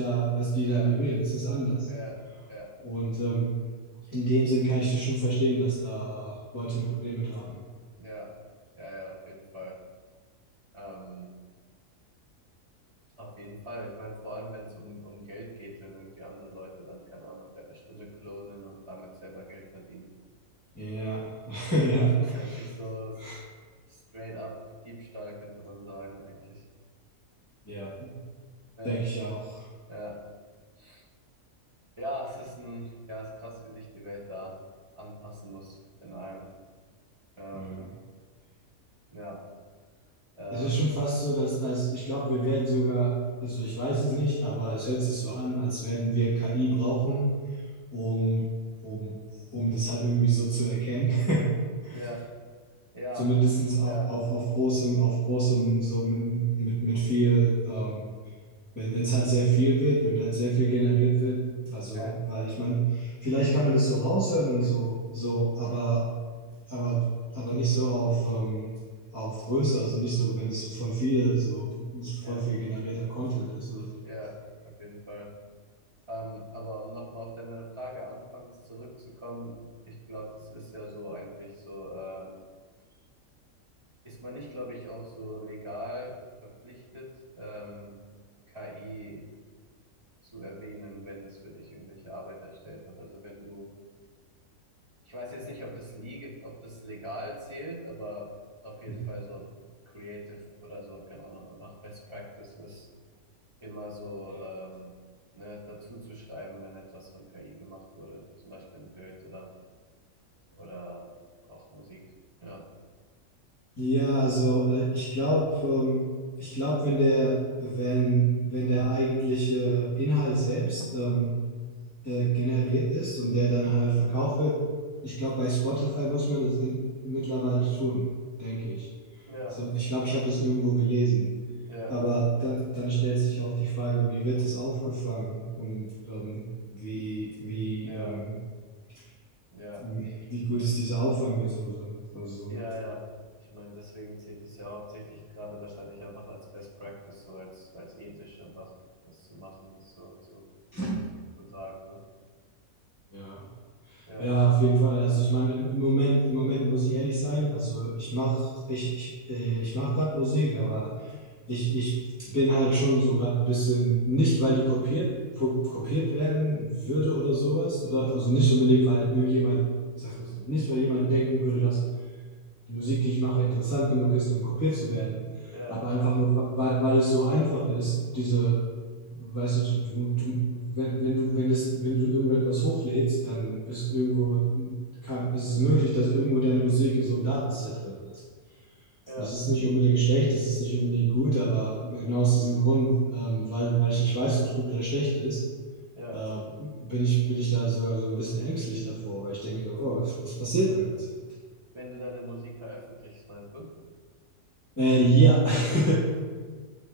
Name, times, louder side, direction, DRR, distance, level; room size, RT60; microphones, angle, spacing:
voice 1, 0.0-1.9 2.8-3.5 4.1-7.6 20.7-22.6 23.2-23.4 27.7-28.1 28.8-29.6 37.5-37.8 40.5-43.1 43.4-47.3 47.9-48.5 48.8-51.5 51.8-52.0 53.2-58.0 58.7-61.4 61.7-66.0 66.7-67.0 67.3-68.7 69.1-74.0 98.9-99.0 113.8-116.0 116.4-121.3 122.0-124.6 125.0-128.1 128.4-128.9 129.6-131.3 131.9-136.4 136.7-138.3 138.9-139.0 139.8-142.6 150.7-151.0 153.1-153.4 153.9-161.1 161.5-161.9 162.2-169.6 170.0-171.8 172.7-178.6 179.1-184.7 185.0-188.2 189.2-195.4 196.1-201.1 204.8-205.9, right 2 dB, 15° left, -9 dB, 1.0 m, -26 dB
voice 2, 1.9-2.2 2.5-2.8 8.0-8.4 8.8-9.8 10.7-11.3 13.2-20.1 22.0-23.3 23.9-26.7 28.8-29.0 29.9-30.2 30.8-31.1 32.0-34.6 34.9-36.5 37.4-37.9 39.1-39.4 40.4-41.0 51.9-52.3 52.9-53.3 53.9-54.1 61.9-62.2 72.2-72.5 74.0-75.3 76.1-82.4 84.0-88.0 88.5-89.2 90.2-93.7 95.0-98.3 98.6-99.5 99.8-102.9 103.6-104.9 105.3-109.5 110.5-111.1 111.4-112.1 112.4-112.7 120.8-120.9 129.3-129.6 131.7-132.0 137.8-138.3 139.5-139.9 142.5-143.1 143.4-148.7 149.0-150.5 151.4-152.0 154.1-154.3 175.5-175.9 189.1-189.4 195.9-196.3 201.7-203.7, equal, 20° right, -5 dB, 1.2 m, -42 dB
9.3 x 4.8 x 2.3 m, 1.5 s
omnidirectional pair, 1.5 m